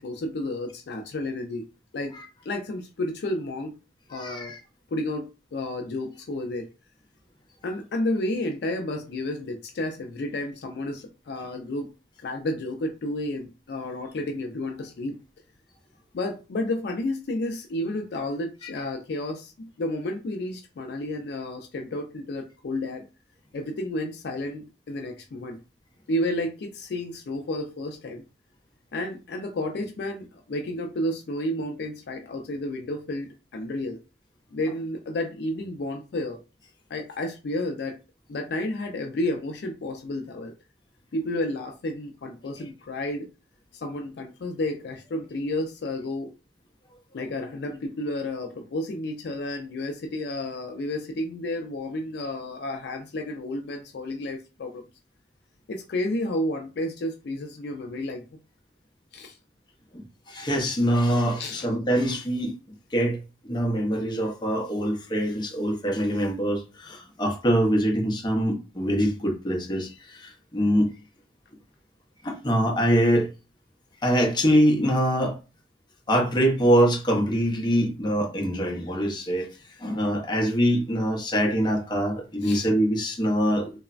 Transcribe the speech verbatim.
closer to the earth's natural energy, like like some spiritual monk uh, putting out uh, jokes over there. And and the way entire bus gave us dead stares every time someone is uh, group cracked a joke at two a.m, uh, not letting everyone to sleep. But but the funniest thing is, even with all the uh, chaos, the moment we reached Manali and uh, stepped out into that cold air, everything went silent in the next moment. We were like kids seeing snow for the first time. And and the cottage man waking up to the snowy mountains right outside the window felt unreal. Then that evening bonfire, I, I swear that that night had every emotion possible, Tawal. People were laughing, one person cried, someone confessed they crashed from three years ago, like a random people were uh, proposing each other, and you were sitting, uh, we were sitting there warming uh, our hands like an old man solving life's problems. It's crazy how one place just freezes in your memory like that. Yes, no, sometimes we get now memories of our old friends, old family members after visiting some very good places. Mm, no, I I actually no, our trip was completely no, enjoyed. What do you say? No, as we no, sat in our car, initially we no,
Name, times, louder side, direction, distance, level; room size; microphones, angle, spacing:
voice 1, 0.0-1.6 1.9-2.2 2.5-3.8 4.1-4.5 4.9-6.7 7.6-11.9 12.2-15.2 16.1-23.1 23.5-25.6 26.1-28.2 28.9-34.0 34.5-36.4 36.9-38.0 38.3-40.5 41.1-43.3 43.7-46.3 47.1-54.8 55.7-58.2 59.1-59.4 61.4-61.7 82.4-82.7, left 1 dB, 65° left, 0.4 m, -31 dB
voice 2, 4.1-4.6 18.6-18.7 60.3-62.6 62.9-63.2 63.4-70.9 72.2-73.3 74.0-75.4 76.1-79.5 79.8-83.7, equal, 25° left, 0.7 m, -24 dB
3.1 x 2.0 x 2.4 m
head